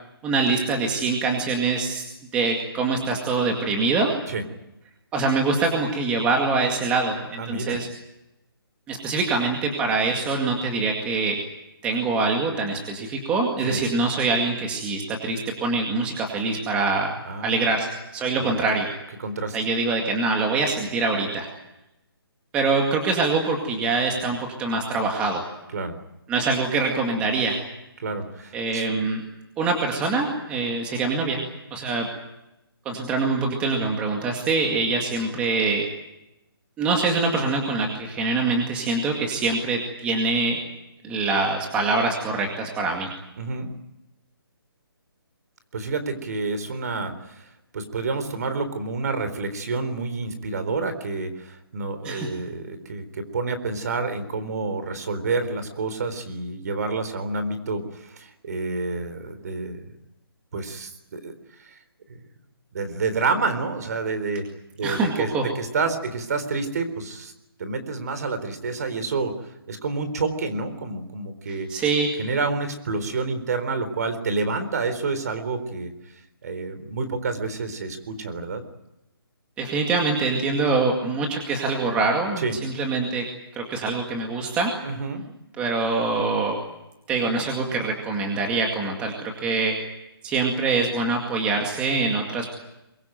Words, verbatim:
una lista de cien canciones de cómo estás todo deprimido. Sí. O sea, me gusta como que llevarlo a ese lado. Ah, mira. Entonces, específicamente para eso no te diría que tengo algo tan específico. Es Sí. decir, no soy alguien que si está triste pone música feliz para Ah, alegrarse. Soy lo órale, contrario. qué O sea, contraste. yo digo de que no, lo voy a sentir ahorita. Pero creo que es algo porque ya está un poquito más trabajado. Claro. No es algo que recomendaría. Claro. S Em, una persona, eh, sería mi novia. O sea, concentrándome un poquito en lo que me preguntaste, ella siempre, no sé, es una persona con la que genuinamente siento que siempre tiene las palabras correctas para mí. Ujú. Pues fíjate que es una pues podríamos tomarlo como una reflexión muy inspiradora que no eh, que que pone a pensar en cómo resolver las cosas y llevarlas a un ámbito, eh, de pues, de de de drama, ¿no? O sea, de de de de Un que de que poco. estás de que estás triste, pues, te metes más a la tristeza y eso es como un choque, ¿no? Como como que genera una Sí. explosión interna, lo cual te levanta. Eso es algo que, eh, muy pocas veces se escucha, ¿verdad? Definitivamente entiendo mucho que es algo raro, Sí. simplemente creo que es algo que me gusta, Ujú. pero te digo, no es algo que recomendaría como tal. Creo que siempre es bueno apoyarse en otras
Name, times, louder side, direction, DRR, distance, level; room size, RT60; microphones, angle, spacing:
voice 1, 0.2-2.0 2.3-4.1 5.1-7.9 8.9-11.4 11.8-18.9 19.5-21.5 22.5-25.4 26.3-27.6 28.5-29.2 29.6-31.4 31.7-32.1 32.9-35.9 36.8-40.6 41.0-43.1 52.0-52.3 64.8-65.4 71.5-72.1 79.6-83.2 83.6-84.7 85.6-86.6 87.1-89.7 90.2-92.5, right 3 dB, 10° right, 1 dB, 2.1 m, -24 dB
voice 2, 7.4-7.8 13.6-13.8 17.3-17.7 18.4-18.6 19.2-19.6 25.7-26.0 28.0-28.8 43.4-43.7 45.7-59.9 60.5-61.3 61.6-61.8 62.1-62.2 62.7-64.5 64.8-67.3 67.6-71.7 72.2-75.9 76.4-78.6 82.4-82.6 84.8-85.2, right 3 dB, 40° right, 10 dB, 4.0 m, -29 dB
23.5 x 21.5 x 9.3 m, 0.91 s
hypercardioid pair, 170°, 13 cm